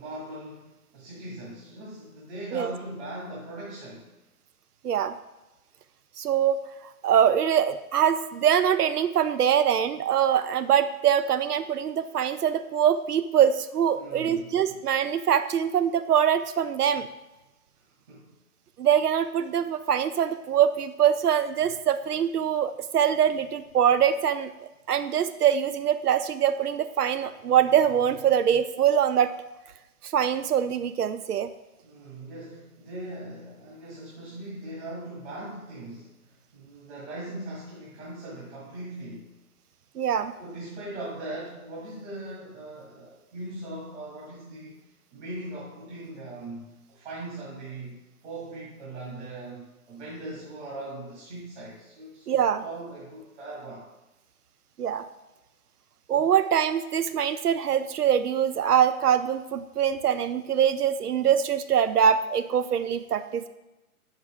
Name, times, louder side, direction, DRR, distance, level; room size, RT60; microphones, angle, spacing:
voice 1, 0.0-4.1 13.9-14.8 18.1-18.3 31.8-39.3 40.4-44.8 45.1-48.0 48.2-53.9, right 1 dB, 50° right, -5 dB, 2.3 m, -40 dB
voice 2, 6.2-6.6 7.0-17.1 18.8-29.3 30.0-31.5 40.0-40.3 52.3-52.6 54.8-55.0 56.1-63.5, right 9 dB, 85° right, 12 dB, 0.5 m, -23 dB
7.2 x 6.5 x 3.4 m, 1.0 s
figure-of-eight pair, 135°, 45 cm